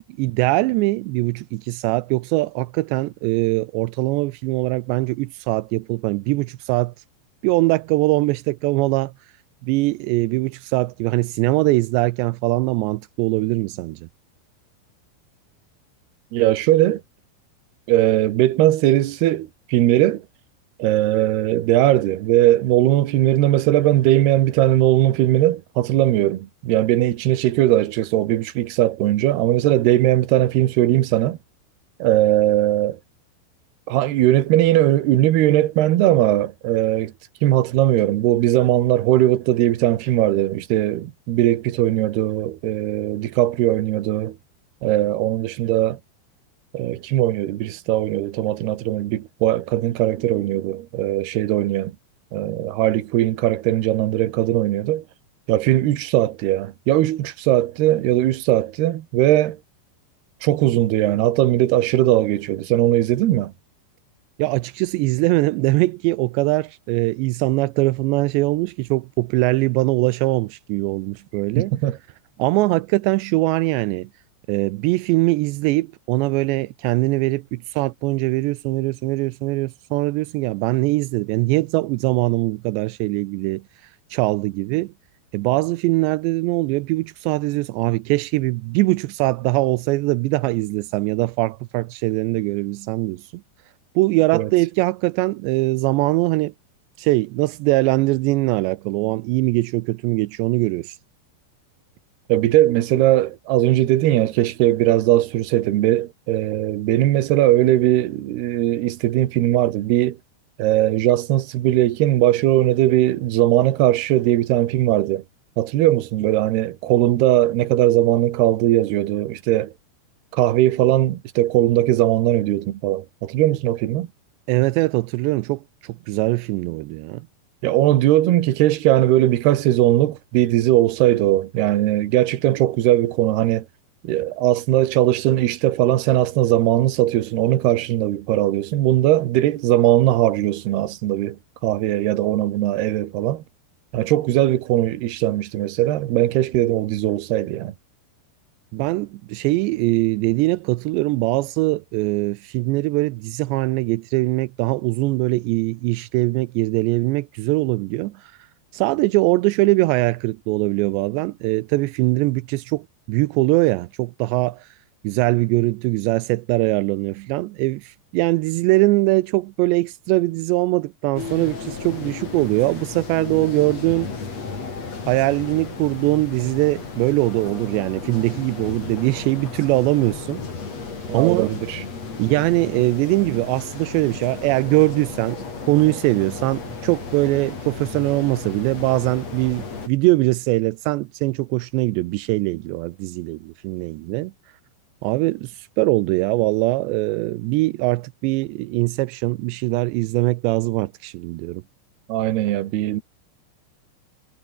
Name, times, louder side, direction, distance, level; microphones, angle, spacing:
voice 1, 0.2-6.9 7.4-9.1 9.6-14.1 64.4-71.7 72.4-74.1 74.5-84.9 85.3-93.3 94.0-96.5 97.0-101.0 124.5-127.3 148.7-158.5 158.7-164.8 165.0-174.1 175.1-180.4 181.1-181.5 182.2-194.3 195.0-201.6, right 21 dB, 85° right, 2.8 m, -21 dB
voice 2, 16.3-17.0 17.9-20.3 20.8-31.4 32.0-33.0 33.9-37.1 37.4-44.4 44.8-46.0 46.7-51.9 52.3-55.0 55.5-59.6 60.4-63.5 71.6-72.0 94.3-94.5 102.3-110.2 110.6-115.2 115.6-119.7 120.3-124.1 127.6-133.7 134.0-143.4 143.9-147.7 181.1-181.8 202.1-203.0, right 14 dB, 70° right, 3.2 m, -19 dB
sound 1, 171.1-189.9, left 4 dB, 35° left, 5.7 m, -34 dB
omnidirectional pair, 5.3 m